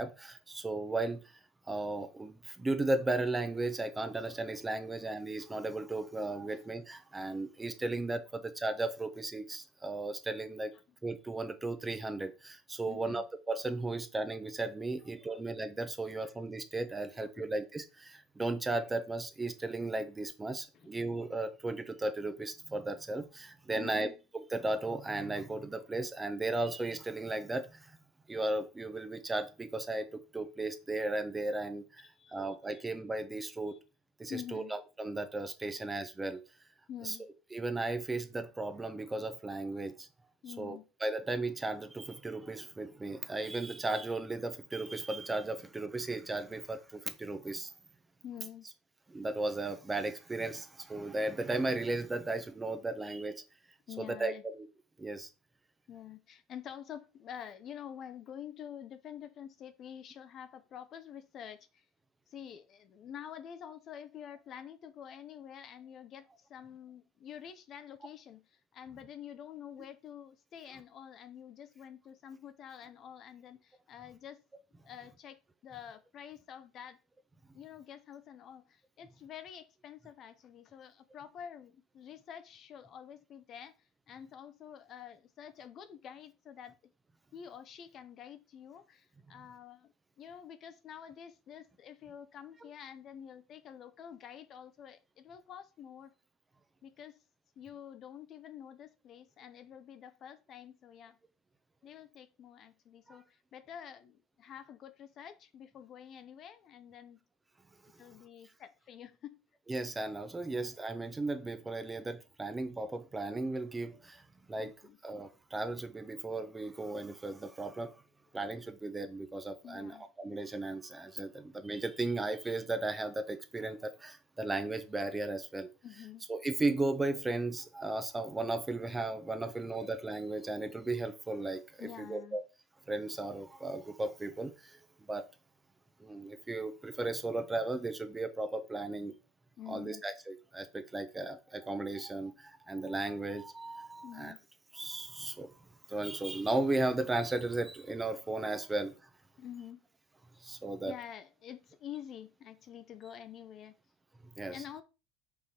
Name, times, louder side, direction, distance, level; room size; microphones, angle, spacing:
voice 1, 0.0-1.4 1.7-10.7 11.0-24.1 24.3-28.0 28.3-33.8 34.2-36.4 37.0-37.1 37.5-40.1 40.6-47.7 49.1-53.4 54.0-54.7 55.0-55.3 103.1-103.2 107.8-107.9 109.7-114.7 115.0-118.0 118.3-125.7 126.3-132.4 132.9-135.3 136.0-139.1 139.7-144.3 144.7-145.5 145.9-149.1 150.4-150.9 154.4-154.6, right 2 dB, 15° right, 0.5 m, -35 dB
voice 2, 12.8-13.2 15.0-15.4 16.2-16.3 17.1-17.5 20.7-21.0 23.7-24.1 32.0-32.9 33.7-33.8 34.3-34.8 35.7-35.8 36.9-37.3 40.4-40.9 48.2-48.7 53.9-54.4 55.9-61.8 62.3-74.4 74.8-77.0 77.5-86.9 87.3-96.1 96.8-97.2 97.6-101.2 101.8-107.2 108.0-109.4 110.5-110.8 114.6-115.0 119.6-120.1 125.8-126.3 129.8-129.9 131.8-132.4 139.6-140.0 144.0-144.5 149.4-149.8 150.8-153.7 154.5-154.8, left 9 dB, 40° left, 0.5 m, -48 dB
4.7 x 3.7 x 2.8 m
supercardioid pair, 130°, 0 cm